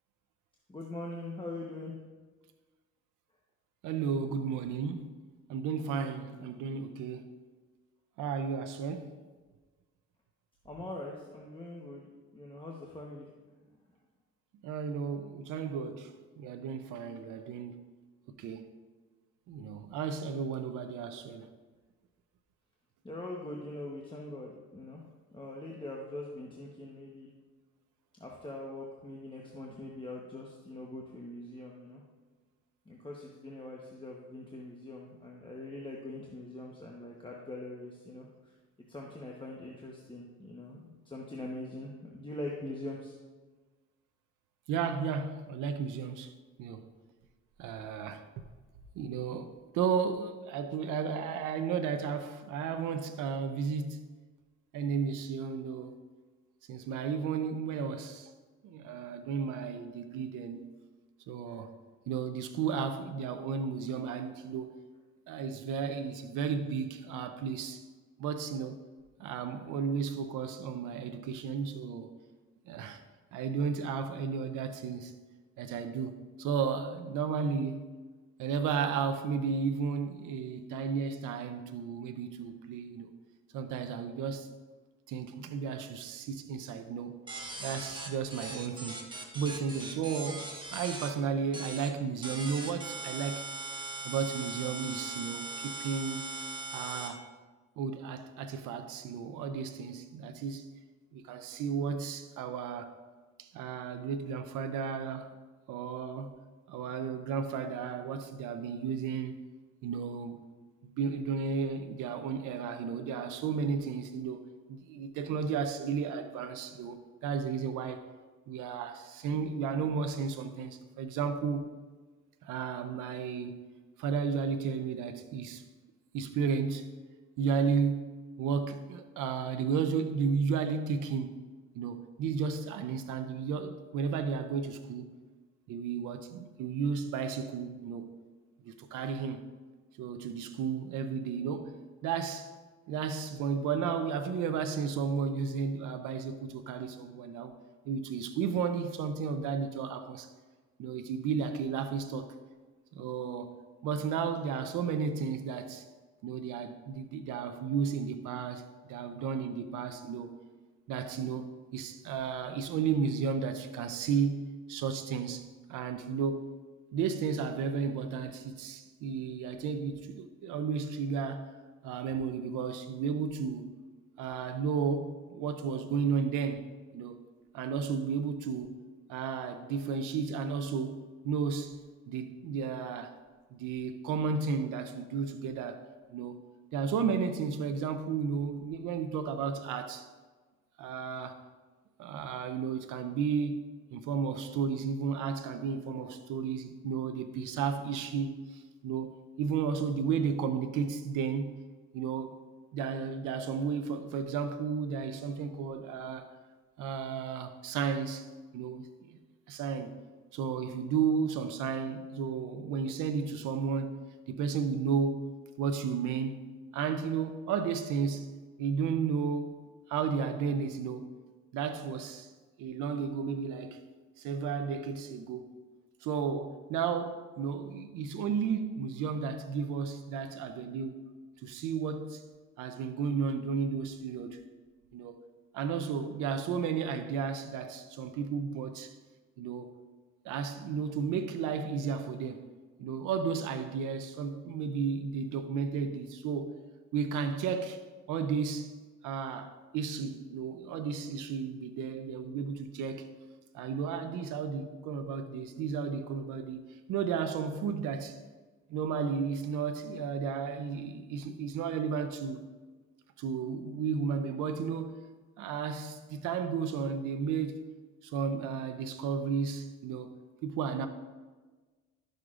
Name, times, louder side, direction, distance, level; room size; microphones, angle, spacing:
voice 1, 0.7-1.9 10.6-13.3 23.0-25.0 25.3-27.3 28.2-32.0 32.9-38.5 38.9-43.1 61.5-61.6 69.5-69.6, left 2 dB, 15° left, 1.0 m, -43 dB
voice 2, 3.8-5.2 5.5-7.3 8.2-9.1 14.6-17.9 18.4-18.7 19.5-21.5 44.7-46.3 46.6-46.9 47.6-48.2 49.0-54.1 54.7-56.0 56.7-58.3 58.6-60.7 61.3-61.7 62.1-64.8 65.3-67.8 68.2-68.8 69.2-72.1 72.7-73.0 73.3-75.1 75.6-77.9 78.4-83.1 83.5-84.5 85.1-87.2 87.6-89.0 89.3-93.5 94.0-96.3 96.7-97.2 97.8-100.7 101.1-102.9 103.4-105.3 105.7-106.4 106.7-109.4 109.8-110.4 110.8-114.4 114.7-118.1 118.5-121.7 122.4-123.7 124.0-125.6 126.1-127.0 127.4-131.4 131.8-135.1 135.7-138.1 138.6-139.5 140.0-142.5 142.9-147.6 147.9-150.3 150.8-152.3 152.9-155.8 156.2-160.3 160.9-166.6 166.9-171.6 171.8-173.7 174.2-177.2 177.5-178.8 179.1-183.1 183.5-185.8 186.1-186.4 186.7-190.1 190.8-191.4 192.0-201.6 201.9-202.4 202.7-206.3 206.8-209.2 209.5-210.0 210.3-214.0 214.3-215.3 215.6-216.5 216.7-218.3 218.6-221.1 221.5-222.3 222.6-223.8 224.2-225.4 226.0-231.0 231.4-232.2 232.6-234.4 234.9-235.2 235.5-238.9 239.4-239.7 240.2-242.4 242.8-246.6 246.9-247.8 248.1-248.7 249.0-253.1 253.5-256.6 256.9-258.2 258.7-262.4 263.2-265.0 265.4-267.7 268.0-270.1 270.4-270.9, right 6 dB, 90° right, 0.6 m, -33 dB
sound 1, 87.3-91.1 91.5-91.9 92.2-97.1, right 2 dB, 15° right, 1.1 m, -40 dB
12.0 x 6.5 x 2.5 m
cardioid pair, 90°, 30 cm